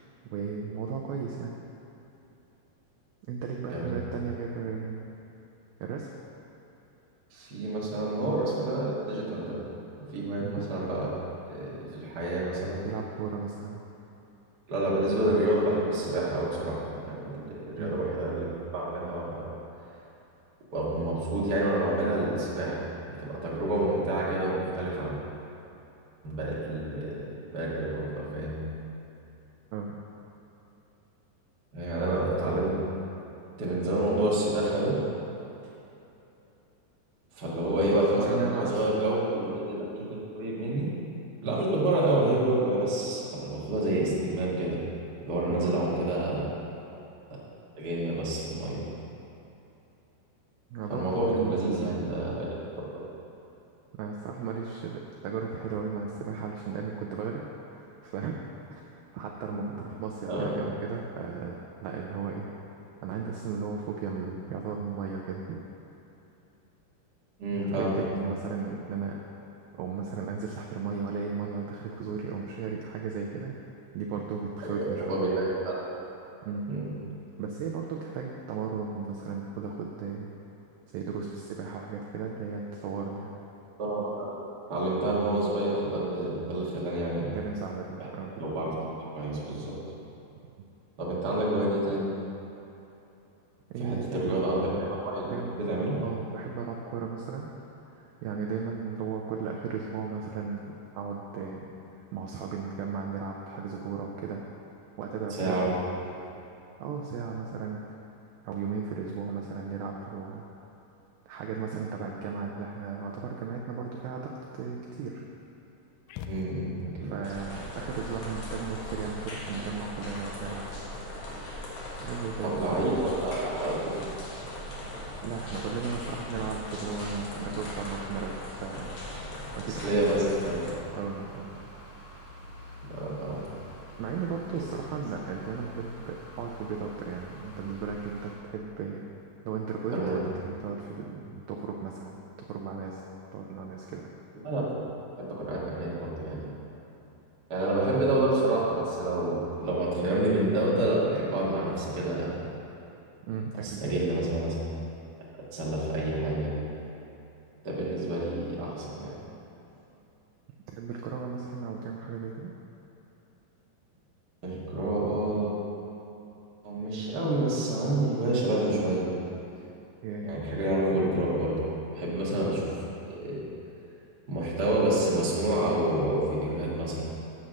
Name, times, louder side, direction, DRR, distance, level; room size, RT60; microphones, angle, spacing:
voice 1, 0.3-1.5 3.3-5.2 5.8-6.1 10.4-10.7 12.8-13.8 17.8-18.0 29.7-30.0 37.8-37.9 38.2-38.8 41.5-41.6 45.5-45.9 50.7-51.9 53.9-57.4 57.7-62.5 63.0-65.6 67.5-69.1 69.8-73.6 73.9-75.2 76.5-76.7 77.4-80.3 80.9-83.4 87.3-88.4 93.7-94.4 95.3-95.7 96.0-97.5 97.9-100.6 101.0-101.6 102.0-104.4 105.0-105.7 106.8-107.8 108.4-110.4 111.3-115.3 116.6-120.6 122.0-122.9 125.2-128.9 129.6-130.1 130.9-131.5 134.0-139.0 139.5-143.0 143.3-144.1 146.4-146.5 153.3-154.0 160.7-162.5 170.0-170.3, right 5 dB, 85° right, 0 dB, 2.1 m, -35 dB
voice 2, 7.3-9.6 10.0-11.1 11.5-12.9 14.7-18.5 18.7-19.5 20.7-22.8 23.1-25.1 26.2-27.3 27.5-28.6 31.7-32.8 33.6-35.0 37.3-40.1 40.3-40.9 41.4-44.8 45.2-46.5 47.3-47.4 47.8-48.8 50.9-52.5 52.8-52.9 59.5-59.6 60.3-60.6 67.4-68.0 74.6-75.8 76.7-76.9 83.8-84.4 84.7-87.3 88.4-88.7 89.1-89.7 91.0-92.0 93.8-96.0 105.4-105.7 116.3-117.1 122.4-122.9 123.2-124.1 129.6-130.6 132.9-133.5 139.9-140.1 144.4-144.7 145.2-146.5 147.5-152.3 153.6-154.6 155.5-156.5 157.6-159.2 164.4-165.5 166.6-169.1 170.2-171.5 171.9-172.7 173.1-173.4 174.3-177.1, right 1 dB, 70° right, -6 dB, 0.9 m, -28 dB
sound 1, 116.1-117.1, left 8 dB, 85° left, 2.8 m, -42 dB
sound 2, 117.2-130.7, left 1 dB, 70° left, 1.4 m, -39 dB
sound 3, 129.8-138.3, right 1 dB, 40° left, 3.0 m, -47 dB
7.7 x 7.2 x 6.4 m, 2.9 s
omnidirectional pair, 4.9 m